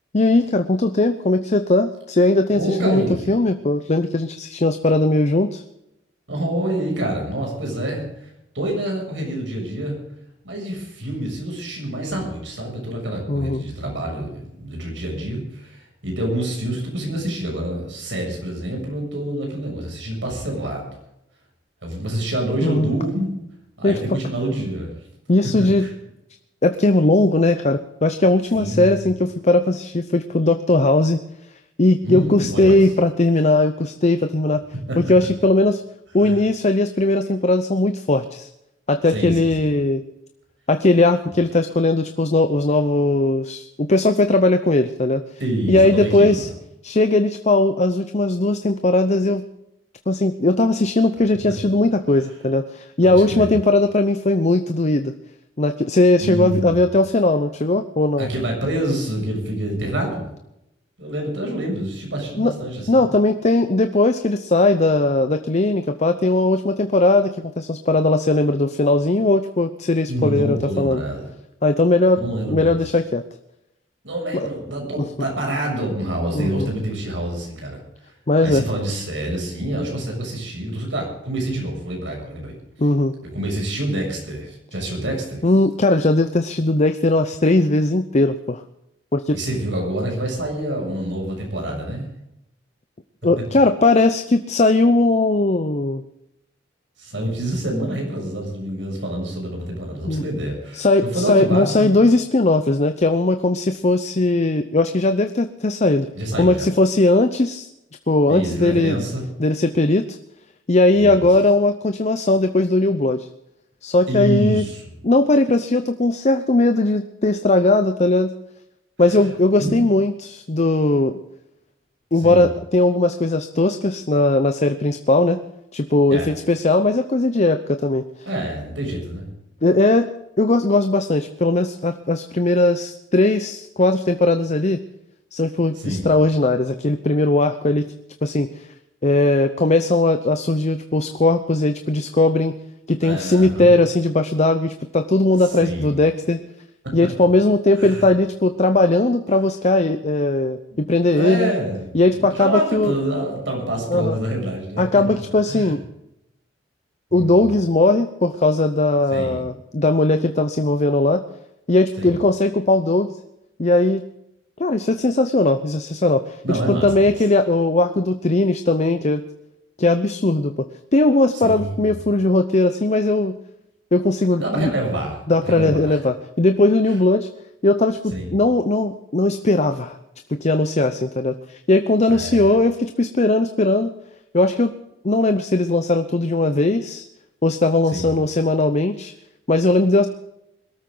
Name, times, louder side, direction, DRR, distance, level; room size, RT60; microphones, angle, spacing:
voice 1, 0.1-5.6 13.3-13.6 22.6-22.9 23.8-24.0 25.3-25.9 26.6-31.2 31.8-34.6 35.0-35.8 36.1-38.5 38.9-40.0 40.7-45.2 45.7-46.5 46.8-49.4 50.1-55.1 55.6-58.3 62.4-62.5 62.9-71.0 71.6-72.2 72.5-73.2 74.3-74.5 75.0-75.1 76.3-76.7 78.3-78.6 82.8-83.2 85.4-88.6 89.1-89.4 93.2-96.0 100.1-100.3 100.7-106.1 106.4-107.7 108.1-109.0 109.4-110.2 110.7-113.3 113.8-114.6 115.0-118.3 119.0-121.2 122.1-125.4 125.7-128.0 129.6-130.1 130.4-134.8 135.3-137.8 138.2-138.7 139.0-142.5 142.9-146.4 146.9-151.5 151.9-152.9 153.9-154.2 154.8-155.8 157.1-161.2 161.7-163.1 163.6-164.0 164.6-169.2 169.8-170.5 170.9-173.4 173.9-174.7 175.3-177.3 177.6-180.0 180.3-183.9 184.3-184.7 185.0-187.0 187.4-189.1 189.5-190.1, left 2 dB, 40° left, 9 dB, 0.7 m, -18 dB
voice 2, 2.5-3.3 6.3-8.0 8.5-10.0 10.4-20.9 21.8-23.3 23.8-24.9 25.8-25.9 28.5-29.0 32.0-32.8 34.9-35.0 36.2-36.4 39.1-39.7 45.4-46.5 53.0-53.5 56.2-56.7 58.2-60.2 61.0-63.1 70.1-71.2 72.2-72.8 74.0-77.8 78.4-82.6 83.3-85.5 89.3-92.1 97.0-100.9 101.1-101.9 106.2-106.7 108.3-109.3 111.0-111.3 114.1-114.8 119.1-119.3 119.6-119.8 122.2-122.5 126.1-126.3 128.3-129.3 135.8-136.1 143.0-143.8 145.6-146.0 146.8-147.0 147.8-148.1 150.7-155.0 155.5-155.7 157.1-157.4 159.1-159.4 162.0-162.2 166.4-167.1 171.3-171.9 174.4-176.0 178.1-178.4 182.1-182.5 187.9-188.1, right 1 dB, 80° right, 0 dB, 7.1 m, -27 dB
21.5 x 13.5 x 3.9 m, 0.83 s
head